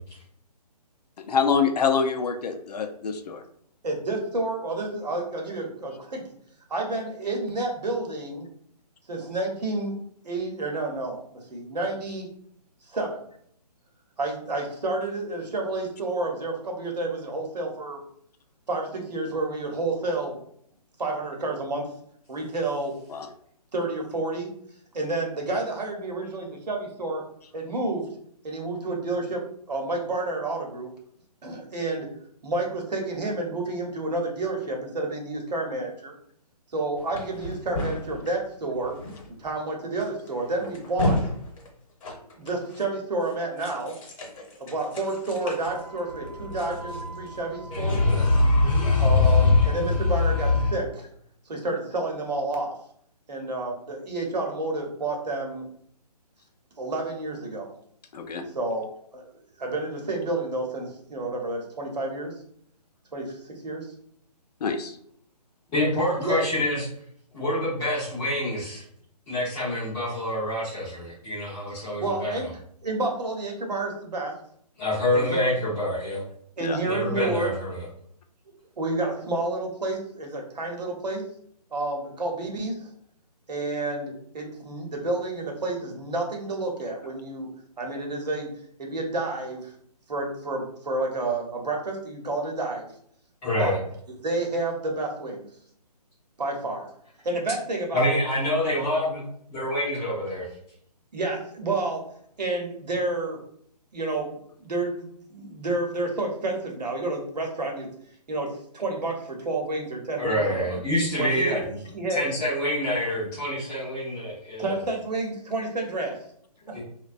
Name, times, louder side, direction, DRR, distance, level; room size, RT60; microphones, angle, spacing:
voice 1, 1.2-3.4 23.1-23.3 58.1-58.5 64.6-65.0 76.6-76.8, left 5 dB, 75° left, 6 dB, 0.4 m, -26 dB
voice 2, 3.8-6.2 6.7-8.5 9.1-10.0 10.2-12.3 12.9-13.2 14.2-18.0 18.7-20.4 21.0-21.9 22.3-22.9 23.7-24.5 24.9-27.2 27.5-28.1 28.4-29.4 29.7-30.9 31.4-32.1 32.4-36.1 36.7-38.9 39.4-41.2 42.4-43.9 44.6-48.0 49.0-51.0 51.5-52.7 53.3-55.6 56.8-57.8 58.5-58.9 59.1-59.3 59.6-62.3 63.1-63.9 66.2-66.4 71.7-72.5 72.8-74.3 75.1-75.5 76.6-77.5 78.8-81.2 81.7-82.9 83.5-87.5 87.8-88.5 88.8-89.7 90.1-92.9 93.6-93.7 94.2-95.5 96.4-96.9 97.2-98.2 101.1-102.0 102.4-103.4 103.9-104.3 104.6-107.9 108.3-108.5 108.7-110.8 111.2-111.6 111.9-112.2 114.6-116.1, right 2 dB, 90° right, 1 dB, 0.8 m, -30 dB
sound 1, 37.2-38.3 39.0-39.2 39.5-39.6 40.0-40.1 40.5-41.3 41.6-41.7 42.0-42.5 43.6-44.4 44.7-50.7, left 3 dB, 50° left, 0.8 m, -23 dB
voice 3, 65.7-66.9 67.3-68.8 69.3-72.4 74.8-76.2 76.8-77.9 93.4-93.8 97.9-99.2 99.5-100.5 110.2-111.8 112.1-114.7 116.7-116.8, left 1 dB, 5° left, -11 dB, 0.3 m, -27 dB
2.5 x 2.1 x 2.4 m, 0.66 s
hypercardioid pair, 155°, 21 cm